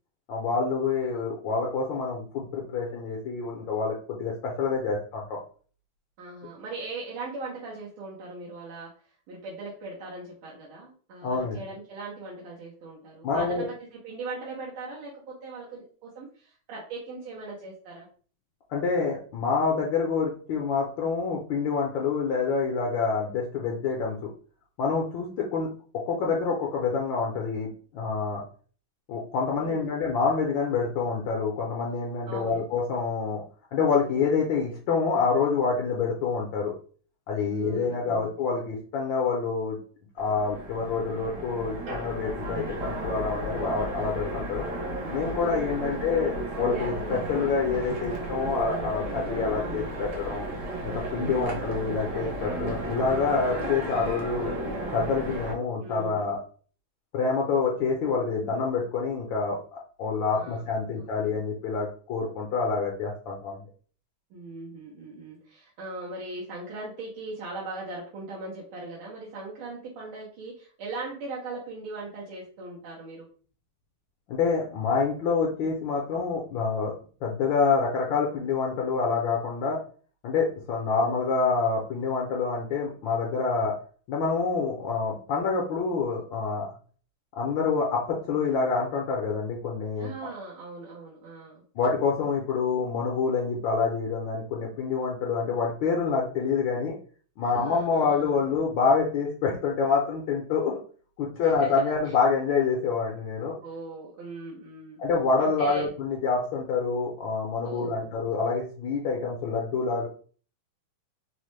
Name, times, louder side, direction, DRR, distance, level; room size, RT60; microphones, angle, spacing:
voice 1, 0.3-5.4 11.2-11.6 13.2-13.6 18.7-24.2 24.8-25.7 26.1-28.4 29.1-33.4 33.7-36.7 37.3-39.8 40.2-44.7 45.1-50.4 50.8-54.5 54.9-56.4 57.1-63.6 74.3-76.9 77.2-79.8 80.2-83.7 84.1-86.7 87.4-90.1 91.8-97.0 97.4-100.8 101.2-103.6 105.0-110.1, left 5 dB, 70° left, -1 dB, 1.3 m, -27 dB
voice 2, 6.2-18.1 29.6-29.9 32.3-32.6 37.5-38.3 45.4-45.9 51.1-51.6 55.8-56.3 60.3-60.6 60.9-61.1 64.3-73.3 90.0-91.6 97.4-98.4 101.4-102.1 103.6-105.0 105.4-105.9 107.6-108.1, right 3 dB, 85° right, -5 dB, 1.6 m, -39 dB
Train, 40.2-55.5, right 1 dB, 65° right, 1.2 m, -33 dB
4.1 x 2.1 x 3.1 m, 0.42 s
omnidirectional pair, 2.3 m